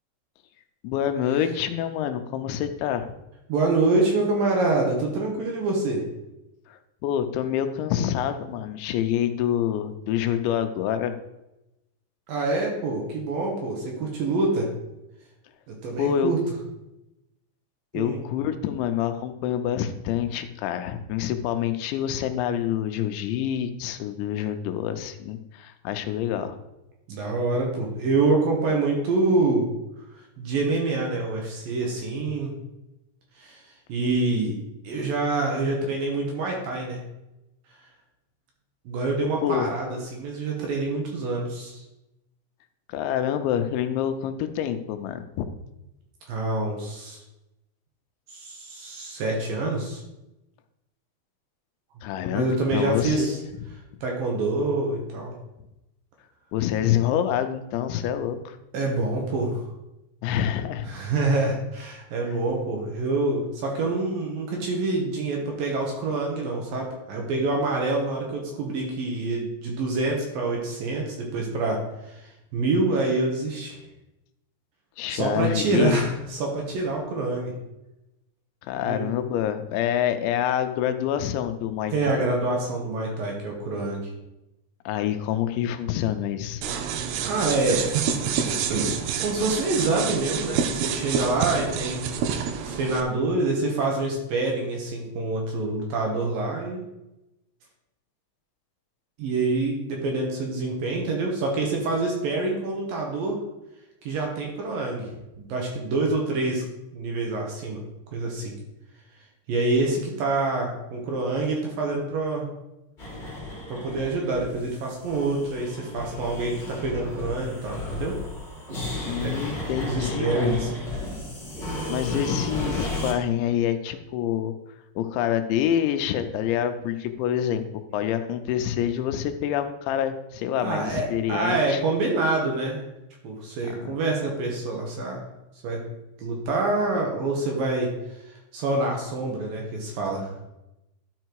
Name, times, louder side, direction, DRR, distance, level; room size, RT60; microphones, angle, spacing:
voice 1, 0.8-3.1 6.7-11.2 16.0-16.3 17.9-26.6 39.4-39.7 42.9-45.5 52.0-53.4 56.5-58.6 60.2-60.9 62.3-62.4 75.0-76.0 78.6-82.2 84.9-86.6 119.0-120.7 121.9-124.6 125.0-127.7 127.9-131.8 133.7-133.9, left 10 dB, 85° left, 8 dB, 3.0 m, -27 dB
voice 2, 3.5-6.0 12.3-14.7 15.8-16.4 17.9-18.2 27.1-29.7 30.4-32.5 33.4-33.6 33.9-34.5 34.8-37.0 38.9-41.8 46.3-47.2 48.3-50.0 52.3-53.4 54.0-55.3 58.7-59.6 60.9-71.8 72.1-73.8 75.1-77.5 78.8-79.1 81.9-84.1 87.2-87.9 88.4-92.0 92.4-96.9 99.2-103.4 104.0-105.1 105.4-106.6 106.9-107.8 108.1-108.5 109.5-112.5 113.7-118.2 119.2-119.3 119.8-120.8 130.6-132.8 133.2-135.2 135.6-135.8 136.2-137.9 138.3-140.3, right 3 dB, 60° right, 0 dB, 2.7 m, -26 dB
sound 1, 86.6-93.0, right 7 dB, 85° right, 2.2 m, -28 dB
sound 2, 113.0-123.1, left 1 dB, 15° left, 1.8 m, -34 dB
12.0 x 5.7 x 4.6 m, 0.93 s
omnidirectional pair, 5.3 m